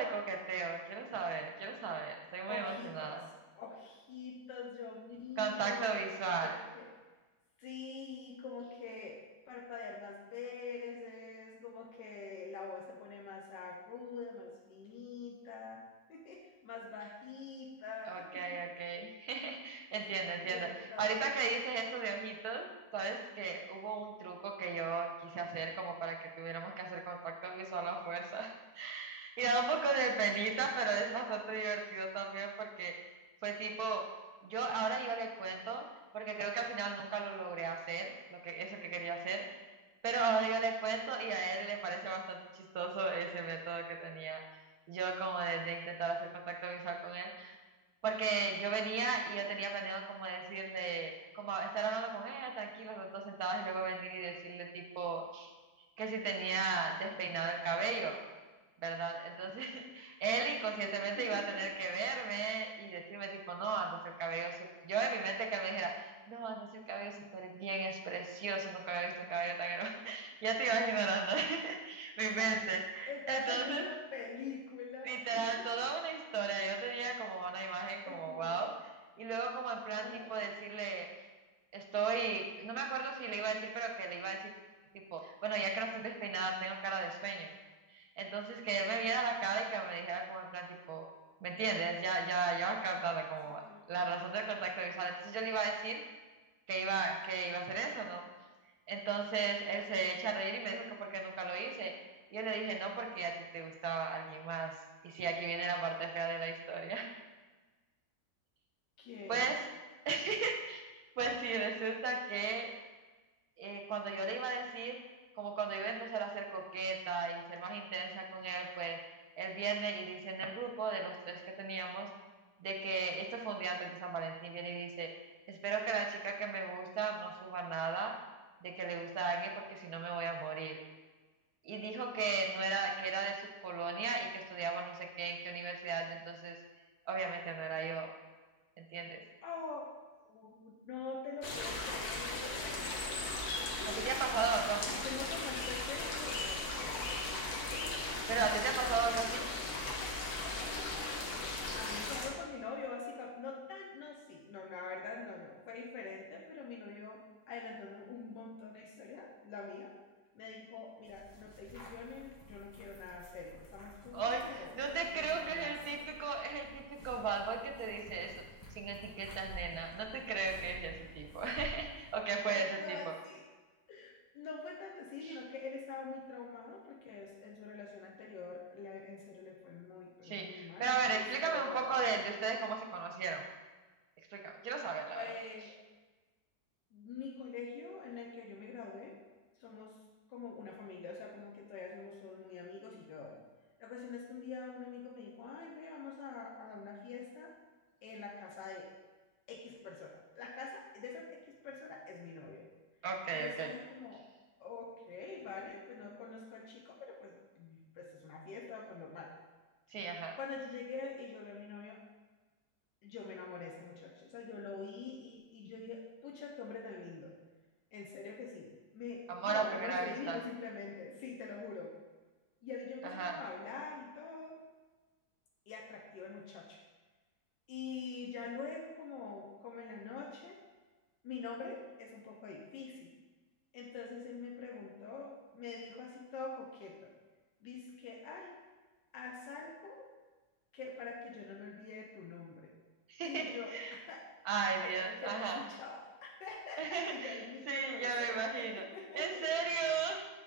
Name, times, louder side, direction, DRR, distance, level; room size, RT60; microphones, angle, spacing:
voice 1, 0.0-3.2 5.4-6.6 18.1-22.7 22.9-32.9 33.4-34.1 34.4-35.9 36.1-39.4 40.0-44.6 44.9-47.6 48.0-55.5 56.0-58.2 58.8-73.9 75.0-78.7 79.2-81.1 81.7-84.5 84.9-87.5 87.9-91.1 91.4-96.0 96.7-98.2 98.9-101.9 102.3-104.7 105.0-107.1 109.3-109.6 110.1-110.9 111.2-112.7 113.6-115.0 115.4-119.0 119.4-122.1 122.6-125.1 125.5-128.2 128.6-130.8 131.6-136.6 137.1-138.1 138.8-139.2 143.9-145.1 148.3-149.5 164.1-168.4 168.7-173.1 175.2-175.4 180.2-183.4 184.3-185.3 203.0-203.7 209.9-210.3 219.3-220.4 223.0-223.4 243.1-243.9 244.4-245.6 246.8-248.8 249.1-250.3, right 5 dB, 65° right, 3 dB, 1.0 m, -36 dB
voice 2, 2.5-3.2 3.5-5.9 6.2-6.9 7.6-15.8 16.1-18.7 19.9-21.3 29.9-30.1 60.6-61.8 72.3-72.5 73.0-75.9 78.0-78.7 79.9-80.6 93.5-93.8 109.0-109.5 139.4-139.8 140.3-143.0 143.6-144.3 144.9-146.7 151.7-160.0 160.3-164.7 165.1-166.0 172.5-173.4 173.9-182.0 185.1-185.8 186.9-189.2 189.6-190.0 190.3-193.4 193.8-197.5 198.0-198.9 199.5-202.6 203.3-204.2 204.6-209.3 210.3-212.0 213.0-217.3 217.9-221.9 222.6-224.6 225.7-226.8 227.7-230.6 231.2-233.2 233.7-237.1 237.6-238.6 239.1-240.1 240.7-242.7 243.2-244.2 244.8-249.5 250.0-250.2, left 5 dB, 80° left, -1 dB, 1.3 m, -45 dB
sound 1, 141.4-152.3, left 2 dB, 60° left, 1.3 m, -38 dB
sound 2, 161.0-172.2, right 1 dB, 20° left, 0.6 m, -52 dB
8.9 x 3.6 x 3.6 m, 1.3 s
omnidirectional pair, 1.9 m